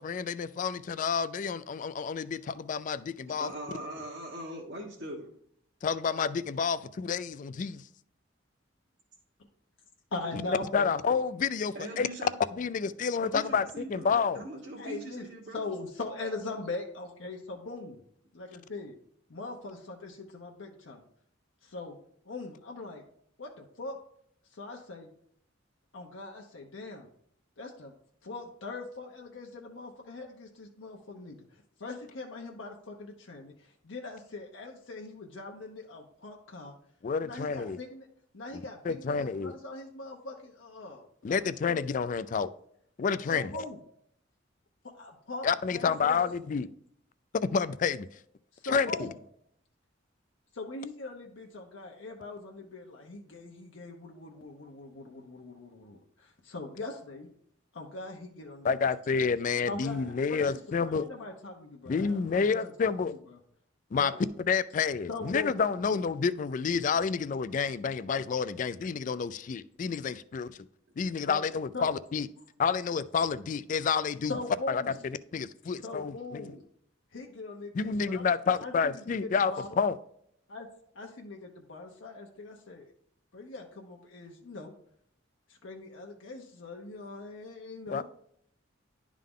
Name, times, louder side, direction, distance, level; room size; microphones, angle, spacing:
voice 1, 0.0-3.5 5.8-7.8 10.7-12.1 12.6-14.4 37.0-37.8 38.5-39.5 41.2-42.5 43.0-43.5 45.4-46.7 47.4-48.1 48.6-49.1 58.6-61.1 61.9-63.1 63.9-64.1 64.5-70.6 71.0-72.3 72.6-74.3 74.7-76.5 77.7-80.0 87.9-88.0, left 5 dB, 40° left, 0.3 m, -29 dB
voice 2, 3.4-5.3 11.7-12.4 13.2-15.6, right 1 dB, 60° right, 1.2 m, -41 dB
voice 3, 10.1-10.9 14.8-15.3 15.5-18.0 18.4-18.9 19.3-21.0 21.6-22.0 22.3-23.0 23.4-24.0 24.5-25.1 25.9-27.1 27.6-27.9 28.2-31.4 31.8-36.7 37.2-38.1 38.3-41.4 41.7-41.8 43.3-43.8 44.9-46.2 48.5-49.2 50.5-57.3 57.7-58.7 59.7-63.0 63.3-63.4 63.9-64.2 65.1-65.5 71.3-71.4 71.7-71.9 74.3-75.0 75.8-76.6 77.1-78.3 78.6-79.7 80.5-80.7 80.9-82.9 83.3-84.7 85.5-88.0, left 3 dB, 80° left, 0.9 m, -41 dB
11.0 x 3.7 x 3.7 m
head